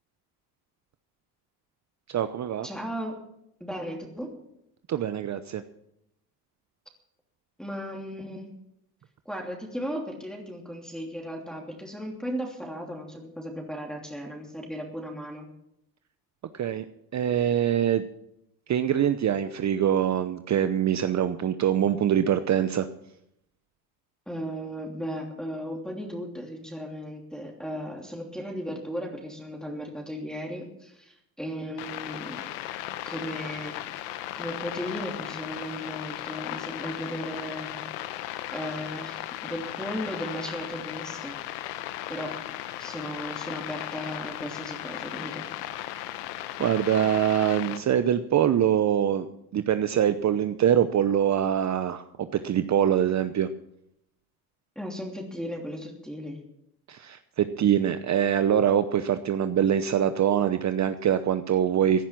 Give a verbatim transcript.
Ciao, come va? Ciao, bene tu? Tutto bene, grazie. Ma mm, guarda, ti chiamavo per chiederti un consiglio in realtà, perché sono un po' indaffarata, non so che cosa preparare a cena, mi servirebbe una mano. Ok, eh, che ingredienti hai in frigo che mi sembra un punto- un buon punto di partenza? Eh, beh, eh, un po' di tutto, sinceramente. Eh, sono piena di verdure perché sono andata al mercato ieri. Ehm, come, come proteine forse non ho molto, mi sembra di avere eh, del pollo e del macinato pesto, però sono, sono aperta a qualsiasi cosa, dimmi tu. Guarda, se hai del pollo, dipende se hai il pollo intero o pollo a... o petti di pollo, ad esempio. Eh, sono fettine, quelle sottili. Fettine, e allora o puoi farti una bella insalatona, dipende anche da quanto vuoi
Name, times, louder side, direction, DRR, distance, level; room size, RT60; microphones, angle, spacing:
voice 1, 2.1-2.7 4.9-5.6 16.5-16.8 17.1-18.0 18.7-22.9 46.6-49.3 49.5-53.5 56.9-62.0, right 9 dB, 35° right, 11 dB, 0.9 m, -24 dB
voice 2, 2.6-3.2 3.6-4.3 7.6-8.5 9.2-15.5 24.3-32.5 33.1-33.8 34.3-37.8 38.5-41.4 42.1-42.4 42.8-45.4 54.7-56.4, equal, ahead, -1 dB, 3.1 m, -36 dB
sound 1, 31.8-47.8, left 14 dB, 80° left, 1.2 m, -36 dB
16.5 x 10.0 x 6.0 m, 0.79 s
supercardioid pair, 80°, 48 cm